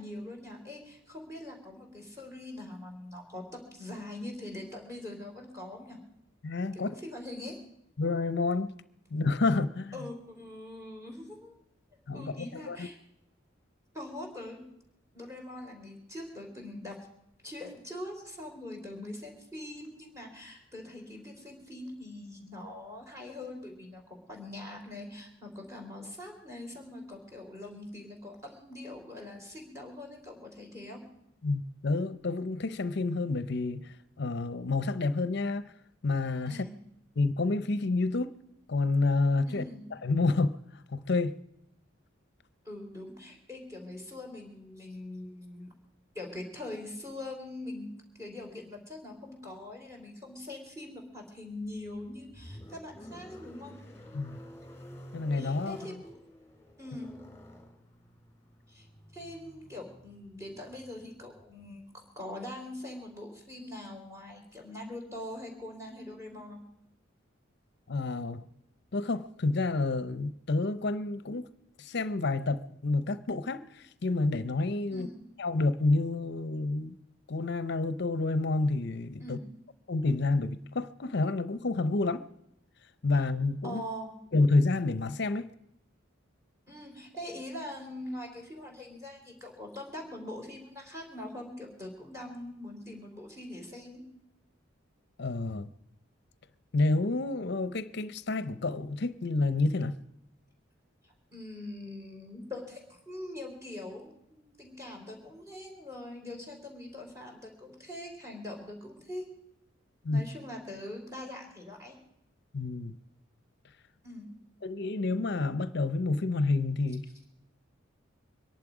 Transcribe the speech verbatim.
nhiều luôn nhỉ. Ê, không biết là có một cái series nào mà nó có tập dài như thế đến tận bây giờ nó vẫn có không nhỉ? À, Cái có bộ phim hoạt hình ấy. Doraemon. Ừ, Họ ừ, có ý là luôn. có tớ Doraemon là ngày trước tớ từng đọc truyện trước xong rồi tớ mới xem phim, nhưng mà tớ thấy cái việc xem phim thì nó hay hơn bởi vì nó có quản nhạc này, nó có cả màu sắc này, xong rồi có kiểu lồng tí, nó có âm điệu gọi là sinh động hơn ấy, cậu có thấy thế không? Ừ. Tớ, tớ vẫn thích xem phim hơn bởi vì ờ, màu sắc đẹp hơn nha. Mà Ừ, xem thì có miễn phí trên YouTube, còn ờ, ừ. chuyện phải mua hoặc thuê. Ừ đúng. Ê, kiểu ngày xưa mình mình kiểu cái thời xưa mình cái điều kiện vật chất nó không có ấy, nên là mình không xem phim và hoạt hình nhiều như các bạn khác đúng không? Ừ. Nhưng mà ngày Ê, đó thế ừ, thế kiểu ừ, đến tận bây giờ thì cậu ừ, có đang xem một bộ phim nào ngoài kiểu Naruto hay Conan hay Doraemon không? ờ, tớ không, thực ra là tớ quan cũng xem vài tập mà các bộ khác, nhưng mà để nói Ừ, theo được như Conan, Naruto, Doraemon thì ừ. tớ không tìm ra, bởi vì có có thể là cũng không hợp gu lắm và Ờ, cũng nhiều thời gian để mà xem ấy. ừ. Ê, ý là ngoài cái phim hoạt hình ra thì cậu có tâm đắc một bộ phim khác nào không? Kiểu tớ cũng đang muốn tìm một bộ phim để xem. Ờ, nếu ờ, cái cái style của cậu thích là như thế nào? Ừm, tớ thích nhiều kiểu, tình cảm tớ cũng thích, rồi điều tra tâm lý tội phạm tớ cũng thích, hành động tớ cũng thích. Ừ. Nói chung là tớ đa dạng thể loại. Ừ. Ừ. Tôi nghĩ nếu mà bắt đầu với một phim hoạt hình thì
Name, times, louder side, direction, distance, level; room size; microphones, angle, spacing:
voice 1, 0.0-6.0 6.7-7.6 9.9-11.5 12.1-13.0 13.9-14.6 15.1-17.0 17.4-24.0 24.3-31.0 36.5-36.7 39.5-39.9 42.6-45.7 46.1-53.8 55.3-56.0 56.8-57.5 58.7-58.9 59.1-66.7 74.9-75.2 79.2-79.5 83.2-83.3 83.6-84.2 86.7-94.0 101.0-109.3 110.1-112.0 114.0-114.3, left 1 dB, 15° right, 3.1 m, -43 dB
voice 2, 6.4-6.9 8.0-8.7 9.1-10.1 12.1-12.9 31.4-35.7 36.0-36.7 37.2-38.3 38.7-39.6 40.0-40.6 40.9-41.4 54.1-54.4 55.1-55.9 67.9-68.4 68.9-71.5 71.8-75.1 75.4-77.0 77.3-79.4 79.9-82.2 83.0-83.8 84.3-85.5 95.2-95.7 96.7-100.0 110.0-110.3 112.5-112.9 114.6-117.0, left 3 dB, 55° left, 0.7 m, -29 dB
sound 1, 51.6-61.8, left 1 dB, 15° left, 2.4 m, -50 dB
24.0 x 11.0 x 5.0 m
head